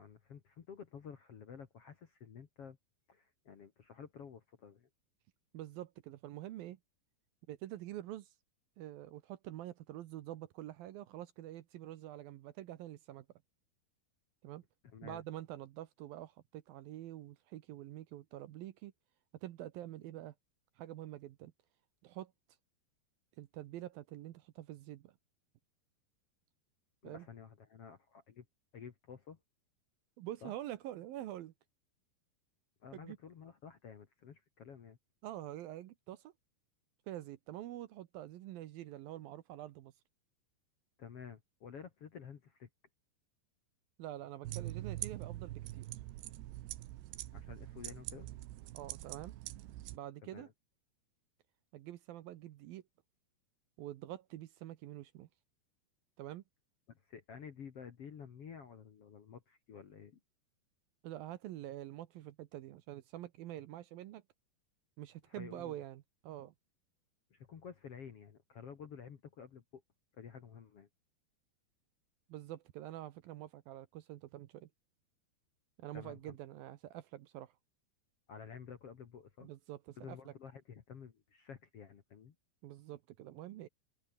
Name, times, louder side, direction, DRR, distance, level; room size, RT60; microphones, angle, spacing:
voice 1, 0.0-2.8 3.1-4.9 14.8-15.2 27.0-28.5 28.7-29.4 30.4-30.5 32.8-35.0 41.0-42.7 47.3-48.3 50.3-50.5 56.9-60.2 65.4-65.8 67.3-69.8 70.1-70.9 75.9-76.4 78.3-79.5 80.0-82.4, left 7 dB, 50° left, 1.9 m, -51 dB
voice 2, 5.5-6.8 7.5-8.3 8.8-13.3 14.4-14.6 15.0-18.9 19.4-20.3 20.8-21.5 22.0-22.3 23.4-25.1 27.0-27.3 30.2-31.5 32.9-33.2 35.2-36.3 37.1-39.9 44.0-45.9 48.7-49.3 49.9-50.5 51.7-52.8 53.8-55.3 56.2-56.4 61.0-64.2 65.0-66.5 72.3-74.7 75.8-77.5 79.4-80.2 82.6-83.7, right 13 dB, 70° right, 2.5 m, -46 dB
sound 1, 44.5-50.0, right 15 dB, 85° right, 3.4 m, -44 dB
open air
omnidirectional pair, 4.8 m